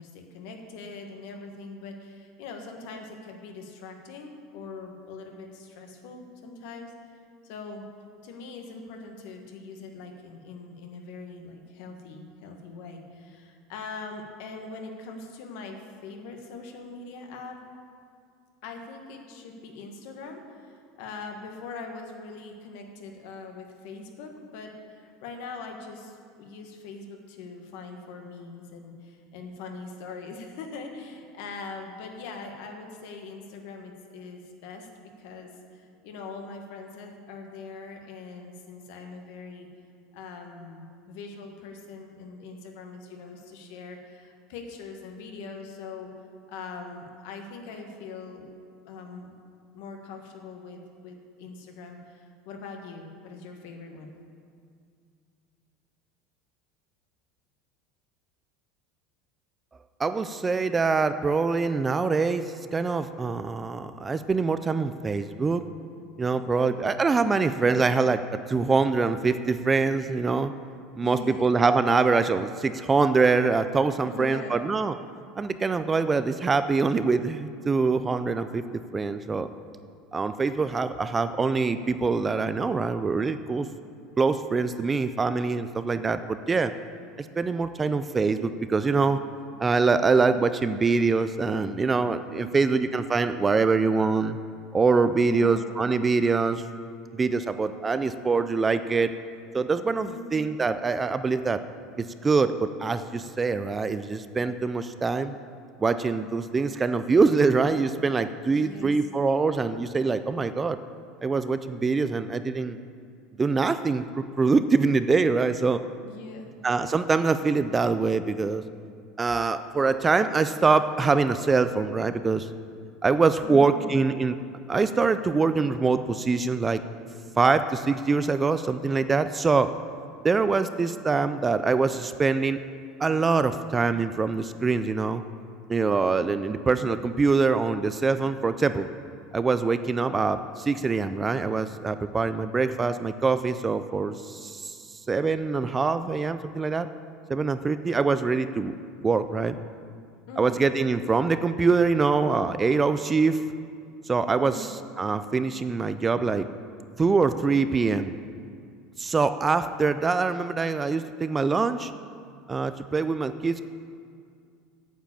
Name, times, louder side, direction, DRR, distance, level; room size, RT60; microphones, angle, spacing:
voice 1, 0.0-7.8 8.2-17.6 18.6-34.9 35.2-39.7 40.1-46.1 46.5-48.6 48.8-49.3 49.7-54.1 66.4-66.7 71.0-71.5 74.0-74.6 92.3-92.8 95.1-95.7 100.1-100.5 103.4-103.5 108.5-108.9 116.0-116.5 123.4-124.0 150.3-150.6 154.4-154.7, left 4 dB, 70° left, 3 dB, 1.6 m, -42 dB
voice 2, 60.0-65.6 66.2-70.5 71.0-75.0 75.4-79.5 80.1-83.7 84.2-86.7 87.4-89.2 89.6-94.4 94.7-96.6 97.1-99.1 99.5-101.6 102.0-105.4 105.8-110.8 111.2-112.8 113.4-115.8 116.6-118.6 119.2-122.5 123.0-124.4 124.7-126.8 127.4-129.7 130.2-132.6 133.0-135.2 135.7-138.9 139.3-144.8 145.1-146.9 147.3-148.7 149.0-149.5 150.4-153.4 154.1-156.5 157.0-158.1 159.0-161.9 162.5-163.6, right 4 dB, 15° right, 11 dB, 0.3 m, -24 dB
9.1 x 7.3 x 8.7 m, 2.3 s
cardioid pair, 160°, 0 cm